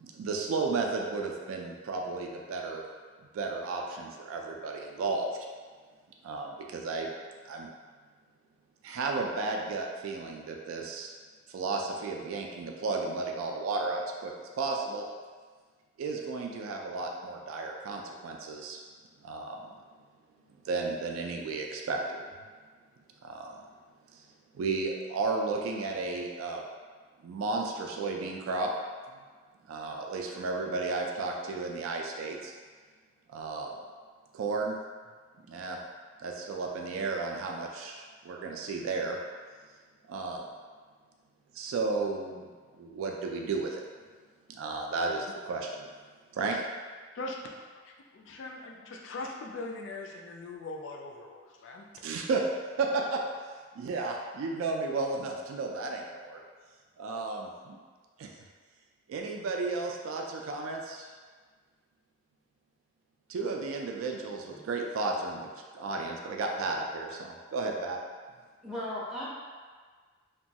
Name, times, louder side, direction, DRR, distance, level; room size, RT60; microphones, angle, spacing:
voice 1, 0.0-2.8 3.3-5.3 6.2-7.1 7.5-7.7 8.8-11.1 11.5-14.3 14.6-15.0 16.0-18.8 19.2-19.7 20.6-22.2 23.2-23.6 24.1-24.2 24.5-26.6 27.2-28.7 29.7-32.5 33.3-33.8 34.3-34.8 35.5-35.8 36.2-39.2 40.1-40.5 41.5-42.5 42.8-43.8 44.5-45.9 46.3-46.5 52.0-52.4 52.8-53.2 53.8-56.4 57.0-57.8 58.2-58.3 59.1-61.1 63.3-65.5 65.7-68.0, right 3 dB, 90° right, 1 dB, 0.3 m, -33 dB
voice 2, 47.1-47.5 47.8-51.9 52.1-52.3, left 2 dB, 65° left, 1 dB, 0.3 m, -41 dB
voice 3, 68.6-69.2, left 1 dB, ahead, -9 dB, 0.4 m, -36 dB
2.9 x 2.2 x 2.7 m, 1.5 s
head